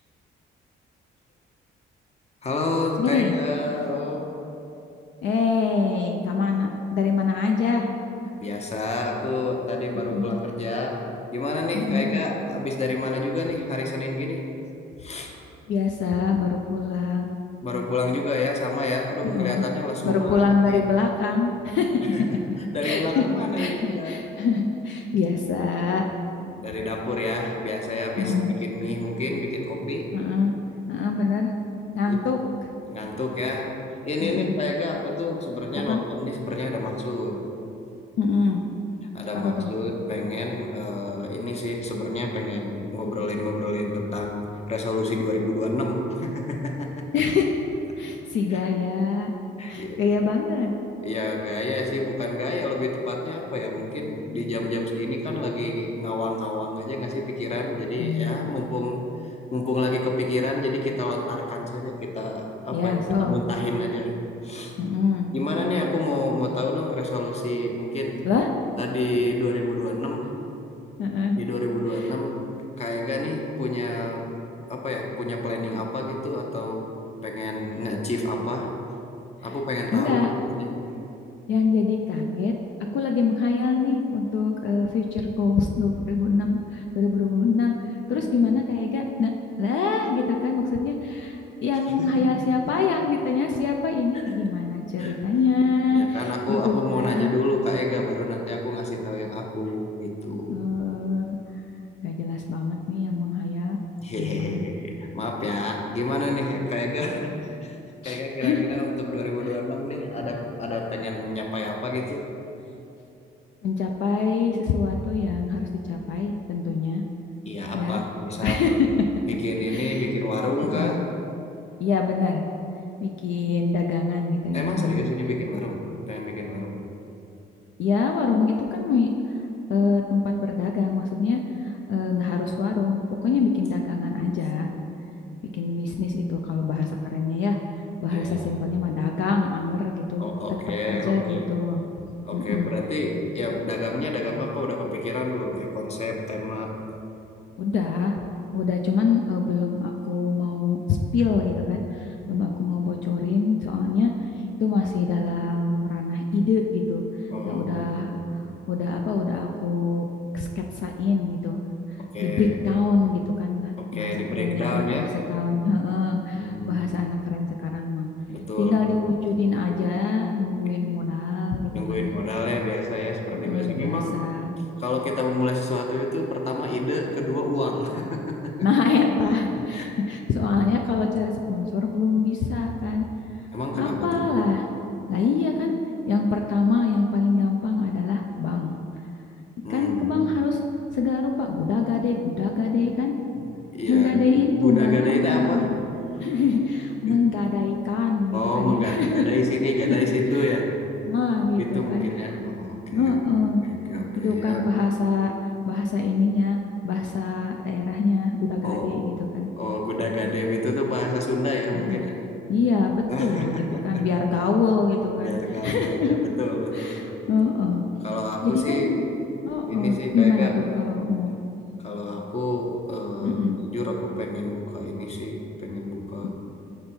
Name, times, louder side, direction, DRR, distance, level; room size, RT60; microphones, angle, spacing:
voice 1, 2.4-4.4 8.4-14.5 15.0-15.4 17.6-20.9 22.0-24.2 26.5-30.2 32.1-32.2 32.9-37.4 39.1-47.1 48.5-48.6 49.6-50.0 51.0-64.8 65.3-68.3 68.8-70.4 71.4-72.5 72.8-74.3 74.7-76.9 77.2-78.8 79.4-80.8 88.2-88.3 91.7-92.4 92.6-92.7 95.0-95.2 95.9-100.6 104.0-112.3 117.5-118.8 119.3-121.1 124.5-126.8 135.5-135.6 138.1-138.5 140.2-141.5 142.2-146.7 157.3-158.2 162.0-162.6 163.8-165.2 166.3-167.0 168.3-169.1 170.7-170.8 171.7-174.3 174.8-178.7 179.5-179.8 183.5-184.2 189.6-190.1 193.3-194.2 194.5-196.4 197.1-197.2 198.3-200.7 201.6-203.2 203.6-204.7 208.6-209.0 209.6-212.2 213.1-214.0 215.2-217.3 218.0-218.9 219.7-220.6 221.8-223.4 223.7-226.3, left 2 dB, 35° left, 2 dB, 0.7 m, -29 dB
voice 2, 3.0-3.3 5.2-7.9 9.9-10.4 11.7-12.2 15.7-17.3 19.2-19.6 20.1-22.0 22.8-23.2 23.6-26.0 28.2-28.5 30.1-30.5 30.9-31.5 31.9-32.4 34.2-34.5 35.9-36.0 38.2-38.6 39.3-39.7 47.1-47.5 48.0-49.3 49.7-50.7 58.0-58.5 62.7-63.4 64.8-65.3 68.2-68.5 71.0-71.4 71.9-72.1 79.9-80.3 81.5-82.5 82.9-89.3 89.6-97.3 100.5-101.4 102.0-103.8 104.2-104.6 108.0-108.6 109.4-109.5 113.6-117.0 117.7-118.0 118.4-119.1 119.7-120.1 120.7-121.0 121.8-122.5 123.0-125.1 127.8-129.1 129.7-134.7 135.5-137.6 138.0-140.2 140.8-141.8 142.3-142.7 147.6-148.2 148.5-154.1 154.6-158.2 158.7-160.1 160.3-161.6 162.2-165.0 165.3-168.1 168.6-172.1 173.3-174.5 178.6-183.0 183.7-184.7 185.1-185.8 186.1-188.7 189.7-190.6 190.9-193.1 193.9-195.8 196.2-199.4 199.8-200.0 200.3-200.4 201.1-202.0 202.9-203.7 204.2-205.3 205.7-209.0 209.3-209.5 210.2-210.3 211.7-212.1 212.5-215.3 215.6-216.2 216.7-217.9 218.4-219.1 219.4-221.3 223.2-223.6 226.2-226.3, left 5 dB, 70° left, 2 dB, 0.4 m, -24 dB
5.2 x 4.3 x 4.4 m, 2.8 s
cardioid pair, 90°, 20 cm